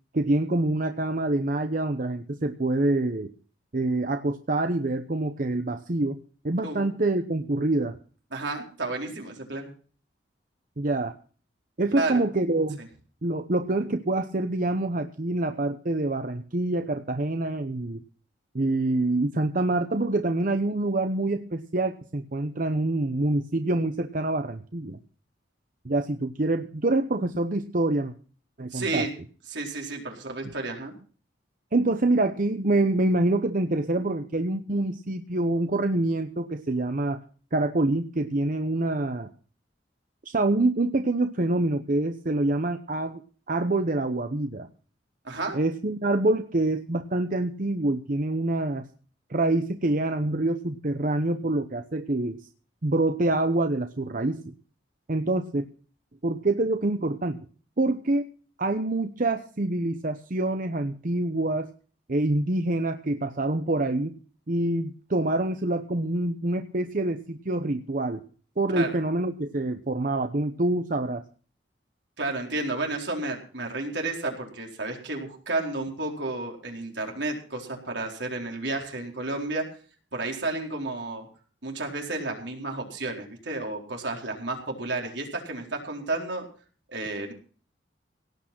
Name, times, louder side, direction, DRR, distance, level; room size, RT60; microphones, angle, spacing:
voice 1, 0.1-3.3 3.7-6.2 6.4-8.0 10.8-11.1 11.8-12.8 13.2-18.0 18.5-25.0 25.8-28.1 28.6-29.1 31.7-37.2 37.5-39.3 40.3-43.2 43.5-44.7 45.5-48.9 49.3-52.4 52.8-54.4 55.1-55.7 56.2-57.4 57.8-58.2 58.6-61.7 62.1-64.1 64.5-68.2 68.6-71.2, right 2 dB, 45° right, 7 dB, 0.9 m, -26 dB
voice 2, 8.3-9.7 11.9-12.2 28.7-29.1 29.5-31.0 45.2-45.6 68.7-68.9 72.2-79.6 80.1-81.3 81.6-86.4 86.9-87.3, right 2 dB, 80° right, 1 dB, 4.4 m, -31 dB
17.5 x 8.7 x 6.0 m, 0.41 s
head